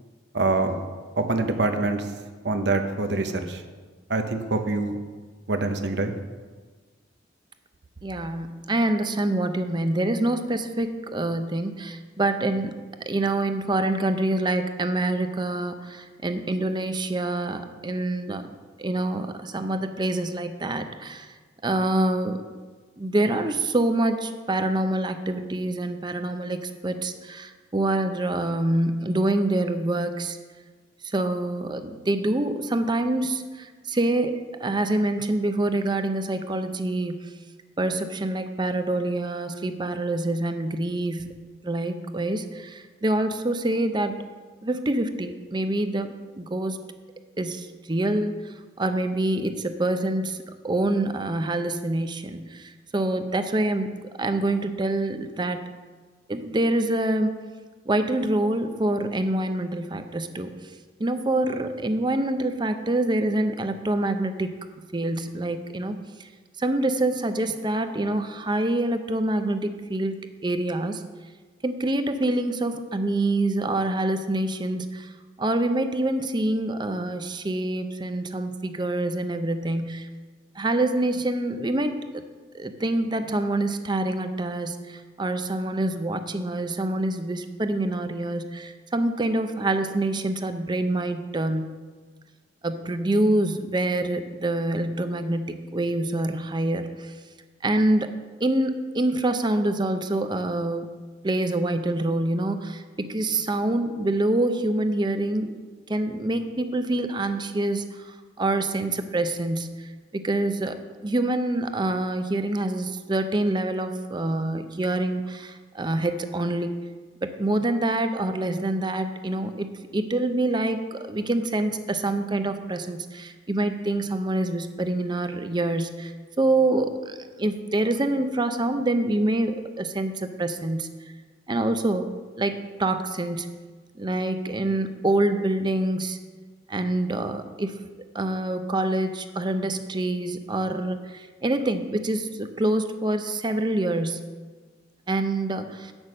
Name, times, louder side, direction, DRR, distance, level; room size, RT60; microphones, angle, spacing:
voice 1, 0.3-0.8 1.2-2.1 2.4-3.6 4.1-5.0 5.5-6.1, right 2 dB, 65° right, 7 dB, 0.9 m, -25 dB
voice 2, 8.0-12.8 13.1-18.5 18.8-21.3 21.6-22.4 23.0-30.4 31.0-37.3 37.8-41.3 41.6-44.2 44.6-46.8 47.4-53.9 54.2-55.6 56.3-57.3 57.9-60.5 61.0-64.5 64.9-65.9 66.2-66.3 66.6-71.0 71.6-75.1 75.4-80.1 80.6-82.2 82.5-91.6 92.6-97.1 97.6-98.1 98.4-100.9 101.2-105.5 105.9-109.9 110.1-110.8 111.0-116.8 117.2-119.7 119.9-130.9 131.5-132.1 132.4-133.5 134.0-136.2 136.7-137.8 138.1-144.3 145.1-145.9, right 1 dB, 25° right, 8 dB, 0.6 m, -26 dB
9.0 x 6.2 x 6.4 m, 1.4 s
head